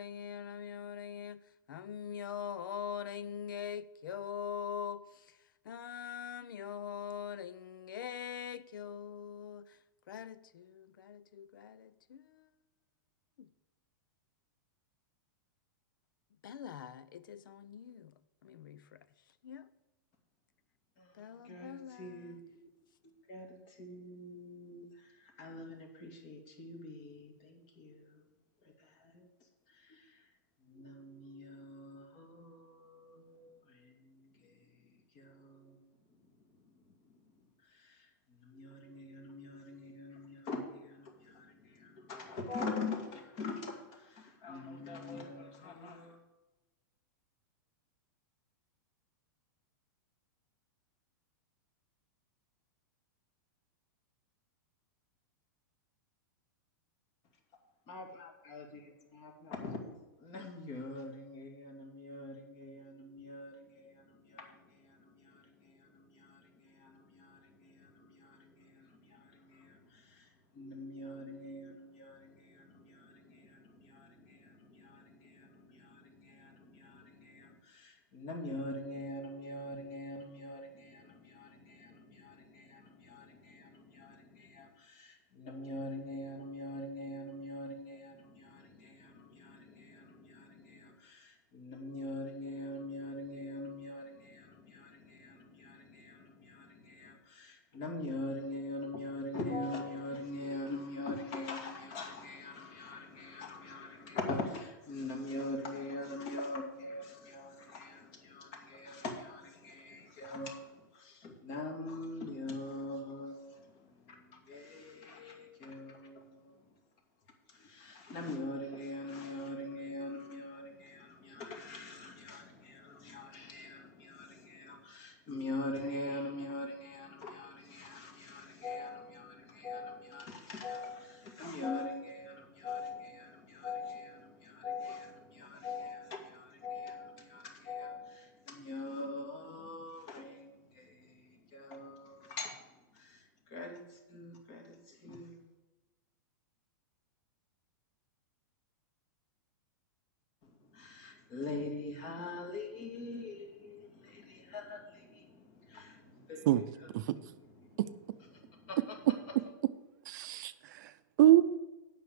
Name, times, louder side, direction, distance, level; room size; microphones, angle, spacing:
voice 1, 0.0-1.4 1.7-5.4 5.6-9.8 10.1-12.5 13.4-13.5 16.4-18.1 18.4-19.1 19.4-19.7 21.1-22.4, left 8 dB, 80° left, 0.6 m, -43 dB
voice 2, 21.0-22.6 23.0-28.2 28.6-29.3 29.7-30.3 30.6-35.8 37.2-37.3 37.7-46.2 57.9-58.6 59.1-59.9 60.2-116.7 117.5-142.7 142.9-145.6 150.4-156.6 157.6-157.8 158.3-159.0, left 2 dB, 45° left, 2.3 m, -44 dB
voice 3, 156.9-157.3 160.0-161.6, right 13 dB, 60° right, 0.6 m, -26 dB
8.2 x 5.8 x 7.7 m
hypercardioid pair, 130°, 11 cm